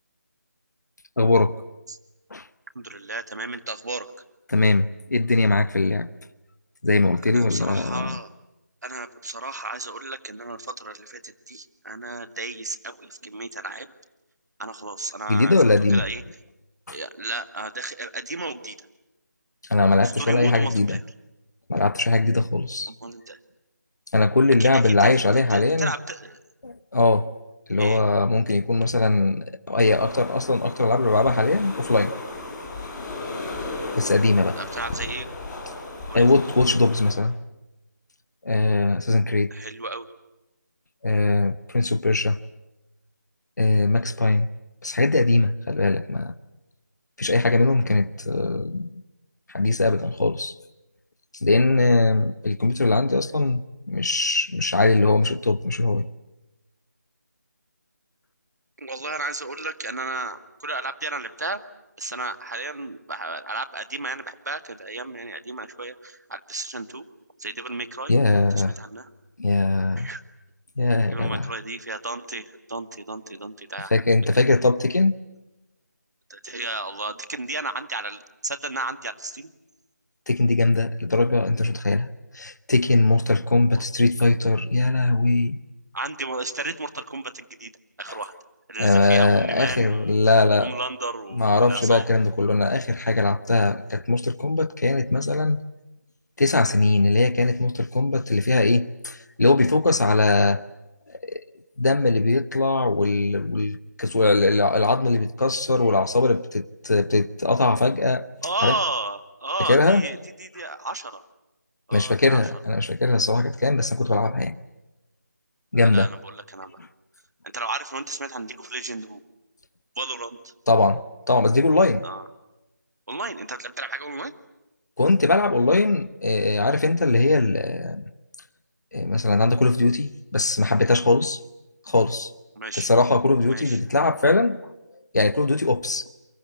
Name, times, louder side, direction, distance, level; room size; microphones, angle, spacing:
voice 1, 1.2-1.5 2.3-2.5 4.5-6.1 6.8-8.2 15.3-16.0 16.9-17.0 19.7-21.0 21.7-22.9 24.1-25.9 26.6-27.3 27.7-32.1 33.9-34.6 36.1-37.4 38.4-39.5 41.0-42.4 43.6-44.5 44.8-46.3 47.2-49.0 49.5-50.5 51.4-53.6 53.9-56.1 68.1-68.8 69.4-70.1 70.8-71.5 73.9-75.1 80.3-85.6 88.1-88.2 88.8-90.7 91.4-95.6 96.4-100.6 101.1-101.4 101.8-108.2 108.6-108.8 109.7-110.0 111.9-114.6 115.7-116.1 120.7-121.0 121.3-122.0 125.0-128.1 128.9-131.4 131.9-132.3 132.8-134.6 135.1-136.1, left 2 dB, 70° left, 1.1 m, -20 dB
voice 2, 2.7-4.1 7.3-8.3 8.8-13.9 14.6-16.2 16.9-18.9 20.0-21.0 22.9-23.4 24.6-26.4 27.8-28.0 34.6-35.3 36.1-36.3 39.5-40.1 58.8-61.6 62.0-67.0 67.4-68.1 68.5-69.1 70.0-70.2 71.1-74.0 76.3-79.5 83.7-83.8 85.9-87.7 88.0-88.3 88.7-92.1 108.4-111.2 111.9-112.4 115.7-116.7 117.5-119.2 120.0-120.5 122.0-122.2 123.1-124.3 132.6-132.9 133.5-133.8, right 2 dB, 70° right, 2.1 m, -33 dB
sound 1, 29.8-37.1, left 2 dB, 5° left, 2.5 m, -34 dB
29.5 x 23.5 x 8.4 m
figure-of-eight pair, 180°, 10 cm